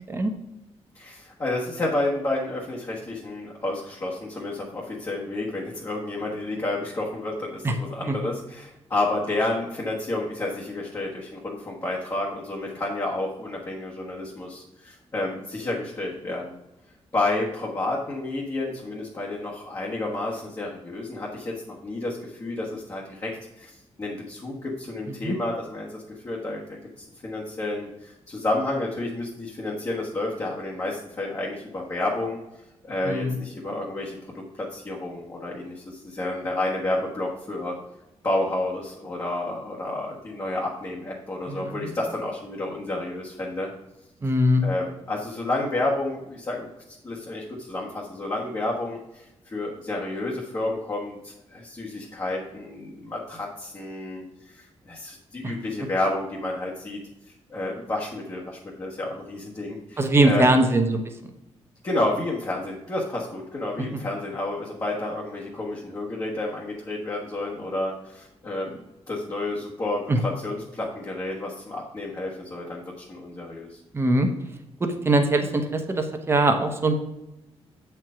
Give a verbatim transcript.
empfehlen? Also das ist ja bei, bei den Öffentlich-Rechtlichen ausgeschlossen, zumindest auf dem offiziellen Weg. Wenn jetzt irgendjemand illegal bestochen wird, dann ist das was anderes. Aber deren Finanzierung ist ja sichergestellt durch den Rundfunkbeitrag und somit kann ja auch unabhängiger Journalismus ähm, sichergestellt werden. Bei privaten Medien, zumindest bei den noch einigermaßen seriösen, hatte ich jetzt noch nie das Gefühl, dass es da direkt einen Bezug gibt zu einem Thema, dass man jetzt das Gefühl hat, da, da gibt es einen finanziellen Zusammenhang. Natürlich müssen die sich finanzieren, das läuft ja aber in den meisten Fällen eigentlich über Werbung, äh, mhm. jetzt nicht über irgendwelche Produktplatzierungen oder ähnliches. Das ist ja der reine Werbeblock für Bauhaus oder, oder die neue Abnehmen-App oder so, obwohl ich das dann auch schon wieder unseriös fände. Mhm. Äh, also solange Werbung, ich sage, das lässt sich ja nicht gut zusammenfassen, solange Werbung für seriöse Firmen kommt, Süßigkeiten, Matratzen, die übliche Werbung, die man halt sieht, äh, Waschmittel, Waschmittel ist ja auch ein Riesending. Also wie im äh, Fernsehen so ein bisschen. Genau, wie im Fernsehen, das passt gut, genau, wie im Fernsehen, aber sobald da irgendwelche komischen Hörgeräte angedreht werden sollen oder äh, das neue super Vibrationsplattengerät, was zum Abnehmen helfen soll, dann wird es schon unseriös. Mhm. Gut, finanzielles Interesse, das hat ja auch so ein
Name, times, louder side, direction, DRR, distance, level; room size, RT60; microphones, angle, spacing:
voice 1, 0.9-16.6 17.1-23.3 23.6-23.7 24.0-26.6 27.0-32.4 32.8-37.7 38.2-43.7 44.6-46.7 47.0-57.0 57.5-60.5 61.8-68.8 69.1-73.8, left 2 dB, 30° left, -4 dB, 1.4 m, -30 dB
voice 2, 33.0-33.4 41.5-42.0 44.2-44.7 55.4-55.5 60.0-61.0 70.1-70.2 73.9-74.3 74.8-77.0, right 1 dB, 20° right, 5 dB, 1.1 m, -22 dB
8.0 x 4.6 x 5.0 m, 0.93 s
wide cardioid pair, 155°, 11 cm